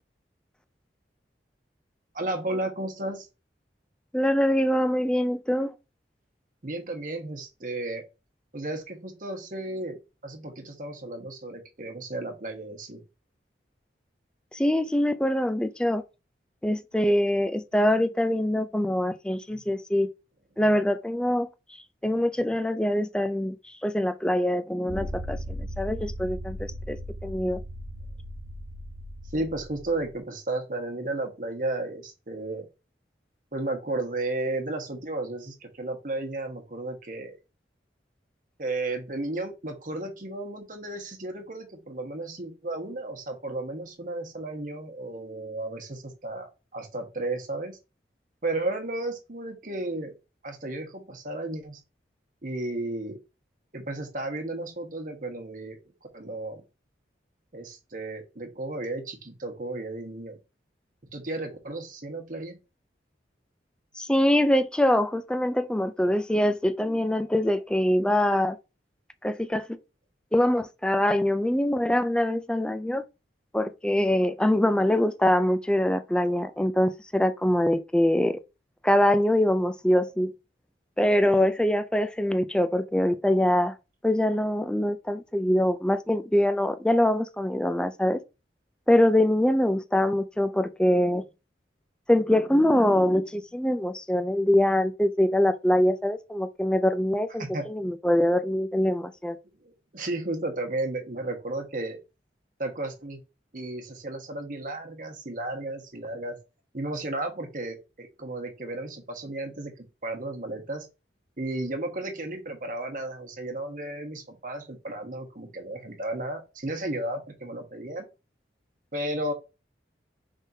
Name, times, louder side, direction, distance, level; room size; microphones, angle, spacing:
voice 1, 2.1-3.3 6.6-8.0 8.5-10.0 10.2-13.0 29.3-32.6 33.5-37.3 38.6-47.8 48.4-50.1 50.4-51.8 52.4-53.2 53.7-55.8 56.1-56.6 57.5-60.3 61.1-62.6 97.4-97.7 99.6-102.0 102.6-103.2 103.5-106.4 106.7-109.7 110.0-110.9 111.4-118.1 118.9-119.3, right 2 dB, 45° right, 1.2 m, -33 dB
voice 2, 4.1-5.7 14.5-16.0 16.6-20.1 20.6-27.6 64.0-68.6 69.2-69.8 70.3-73.0 73.5-78.4 78.8-80.3 81.0-83.8 84.0-88.2 88.9-91.2 92.1-99.4, left 1 dB, 5° left, 0.3 m, -24 dB
sound 1, 24.9-30.2, equal, 65° right, 0.6 m, -37 dB
5.4 x 3.6 x 2.7 m
head